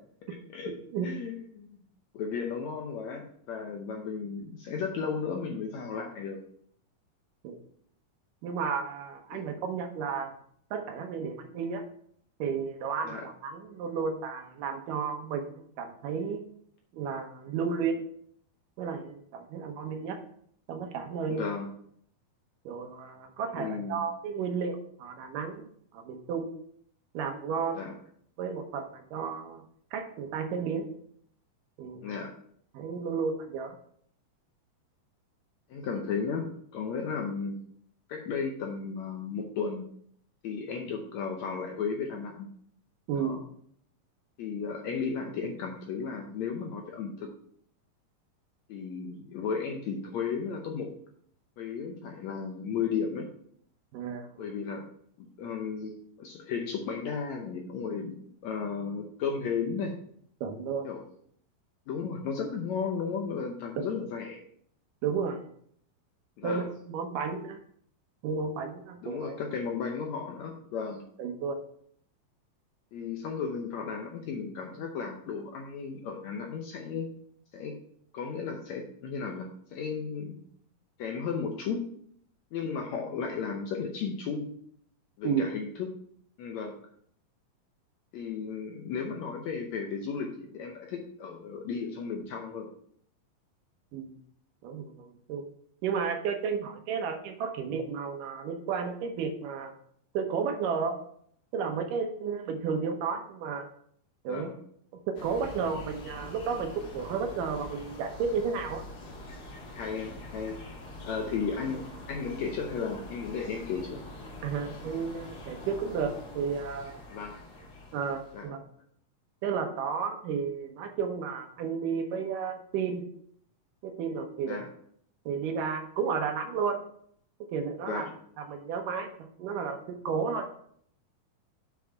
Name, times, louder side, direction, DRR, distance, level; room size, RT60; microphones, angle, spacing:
voice 1, 0.9-1.8 2.1-6.4 9.3-9.4 13.0-13.2 21.3-21.7 23.5-24.0 27.7-27.9 32.0-32.3 35.7-37.6 38.1-39.9 40.4-42.5 43.1-43.4 44.4-47.3 48.7-50.9 51.6-53.3 54.4-54.8 55.2-55.9 56.2-58.2 58.4-60.0 60.8-61.0 61.9-64.4 66.4-66.7 69.0-71.0 72.9-77.1 77.5-77.8 78.1-80.4 81.0-81.8 82.5-84.5 85.2-85.9 86.4-86.7 88.1-92.7 104.3-104.5 109.8-110.6 111.0-114.0 117.1-117.4 118.3-118.5 124.4-124.7 127.8-128.1, left 5 dB, 70° left, 2 dB, 1.7 m, -34 dB
voice 2, 8.4-10.3 10.7-11.8 12.4-15.5 15.8-16.5 16.9-18.0 18.8-20.2 20.7-21.4 22.7-25.7 25.9-26.5 27.1-27.9 28.4-29.6 29.9-30.9 31.8-32.2 32.7-33.8 43.1-43.4 53.9-54.4 60.4-60.9 65.0-65.4 66.4-67.6 68.2-69.3 71.2-71.6 85.2-85.4 93.9-94.2 94.6-94.9 95.3-95.4 95.8-99.7 100.1-101.0 101.5-103.7 104.2-104.5 105.1-108.8 114.4-117.0 117.9-118.6 119.4-123.1 123.8-124.6 125.3-126.8 127.5-128.1 128.4-130.5, right 6 dB, 75° right, 5 dB, 2.4 m, -32 dB
sound 1, 105.2-118.5, left 1 dB, 90° left, 3.7 m, -45 dB
7.6 x 5.8 x 4.5 m, 0.64 s
omnidirectional pair, 4.0 m